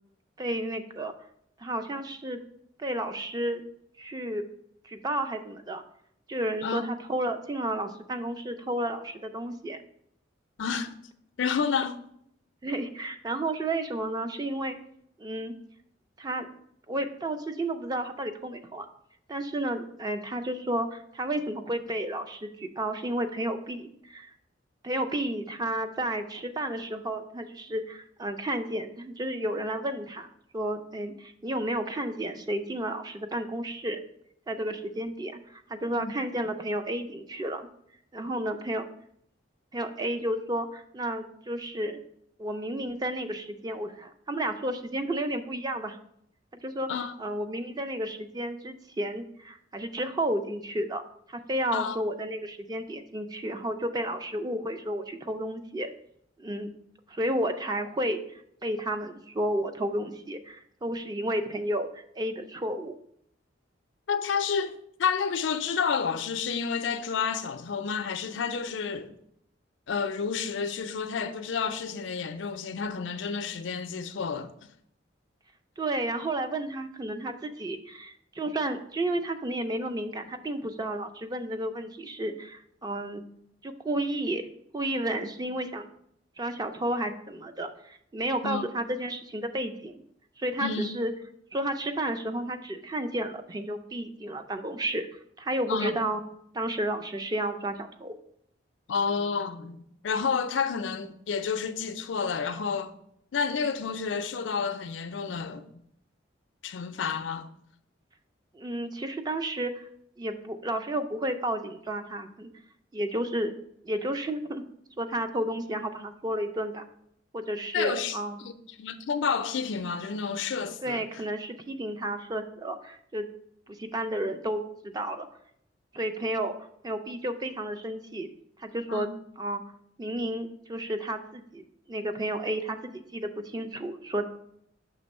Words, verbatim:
被那个他好像是被老师去举报还怎么的，就有人说他偷了进了老师办公室偷了老师的东西啊，然后呢？对，然后是为什么呢？是因为嗯他我也到至今都不知道他到底偷没偷啊，但是呢呃他就说他为什么会被老师举报，是因为朋友 B。朋友 B 他在吃饭的时候，他就是嗯、呃、看见，就是有人来问他说，哎，你有没有看见谁进了老师的办公室？在这个时间点，他就说他看见了朋友 A 进去了。然后呢，朋友朋友 A 就说，那就是我明明在那个时间，我他们俩说的时间可能有点不一样吧。他就说，嗯、呃，我明明在那个时间之前还是之后进去的。他非要说我在那个时间点进去，然后就被老师误会说我去偷东西，嗯，所以我才会被他们说我偷东西，都是因为朋友 A 的错误。那他是他那个时候知道老师是因为在抓小偷吗？还是他就是呃如实的去说，他也不知道事情的严重性，他可能真的时间记错了。对，然后后来问他，可能他自己。就算就因为他可能也没那么敏感，他并不知道老师问这个问题是，嗯，就故意故意问，是因为想抓小偷还是怎么的，没有告诉他这件事情的背景，所以他只是说他吃饭的时候，他只看见了朋友 B 进了办公室，他又不知道当时老师是要抓小偷。哦，然后他可能也就是记错了，然后那那个同学受到了很严重的惩罚吗？嗯，其实当时也不，老师又不会报警抓他，也就是也就是说他偷东西，然后把他说了一顿吧，或者是嗯什么通报批评吗？就是那种社死。对，可能是批评他社死了，就补习班的人都知道了，所以朋友朋友 B 就非常的生气，他就说啊、嗯呃，明明就是他自己那个朋友 A 他自己记得不清楚，说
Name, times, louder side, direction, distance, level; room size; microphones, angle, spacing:
voice 1, 0.4-1.1 1.6-2.4 2.8-3.6 4.0-4.4 4.8-5.8 6.3-9.8 12.6-14.8 15.2-15.5 16.2-16.5 16.9-18.9 19.3-24.3 24.8-34.0 34.5-37.7 38.1-38.9 39.7-42.0 42.4-46.0 46.5-46.9 47.2-51.0 51.3-55.9 56.4-56.7 57.1-61.9 62.2-63.0 75.8-83.2 83.6-84.5 84.7-85.9 86.4-90.0 90.4-91.1 91.5-95.1 95.4-96.2 96.5-98.2 108.5-109.8 110.2-112.5 112.9-113.5 113.8-114.7 115.0-116.8 117.3-118.5 120.8-123.3 123.7-125.3 125.9-126.5 126.8-128.3 128.6-129.1 129.4-129.6 130.0-131.6 131.9-132.8 133.1-134.3, right 1 dB, 20° right, 0.4 m, -32 dB
voice 2, 10.6-10.9 11.4-12.0 35.9-36.1 46.9-47.1 51.7-52.0 64.1-69.1 69.9-74.5 88.4-88.6 90.6-90.9 95.7-96.0 98.9-99.8 100.0-102.9 103.3-105.7 106.6-107.5 117.7-118.2 118.4-121.0 128.9-129.1, left 6 dB, 85° left, 0.4 m, -30 dB
6.1 x 3.0 x 5.2 m
head